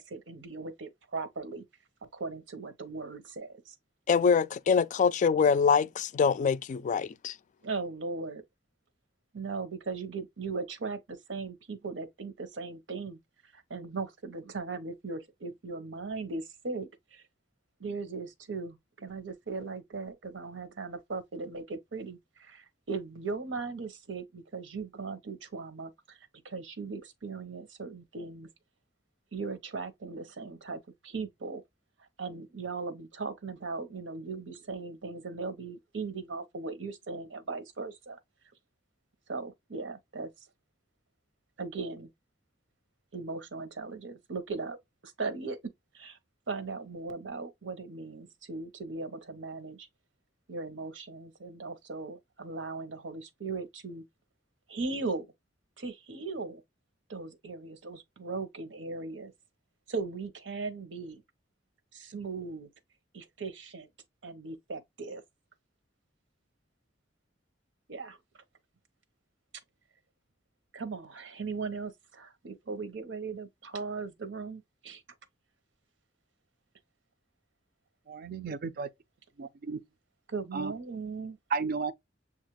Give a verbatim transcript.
it and deal with it properly according to what the word says. And we're in a culture where likes don't make you right. Oh, Lord. No, because you get you attract the same people that think the same thing. And most of the time, if your if your mind is sick, theirs is too. Can I just say it like that? Because I don't have time to fluff it and make it pretty. If your mind is sick because you've gone through trauma, because you've experienced certain things, you're attracting the same type of people. And y'all will be talking about, you know, you'll be saying things and they'll be feeding off of what you're saying and vice versa. So, yeah, that's, again, emotional intelligence. Look it up, study it, find out more about what it means to, to be able to manage your emotions, and also allowing the Holy Spirit to heal, to heal those areas, those broken areas, so we can be smooth, efficient, and effective. Yeah. Come on. Anyone else before we get ready to pause the room? Morning, everybody. Good morning. Good morning. Um, I know I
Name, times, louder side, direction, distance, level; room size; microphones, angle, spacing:
voice 1, 0.0-1.6 2.1-3.7 7.6-8.4 9.3-13.2 13.5-17.2 17.8-26.2 26.4-28.5 29.3-31.6 32.0-38.2 39.3-40.3 41.6-42.1 43.1-44.8 45.0-46.2 46.5-49.9 50.5-54.0 54.7-55.3 55.8-56.6 57.1-59.3 59.9-61.2 61.9-62.7 63.1-63.9 64.2-65.2 67.9-68.2 70.7-75.0 80.3-81.4, right 4 dB, 90° right, 0.9 m, -38 dB
voice 2, 4.1-7.3, left 6 dB, 40° left, 0.3 m, -24 dB
voice 3, 78.1-78.9 79.4-79.8 80.5-80.7 81.5-81.9, right 4 dB, 55° right, 0.4 m, -33 dB
7.1 x 2.4 x 3.0 m
head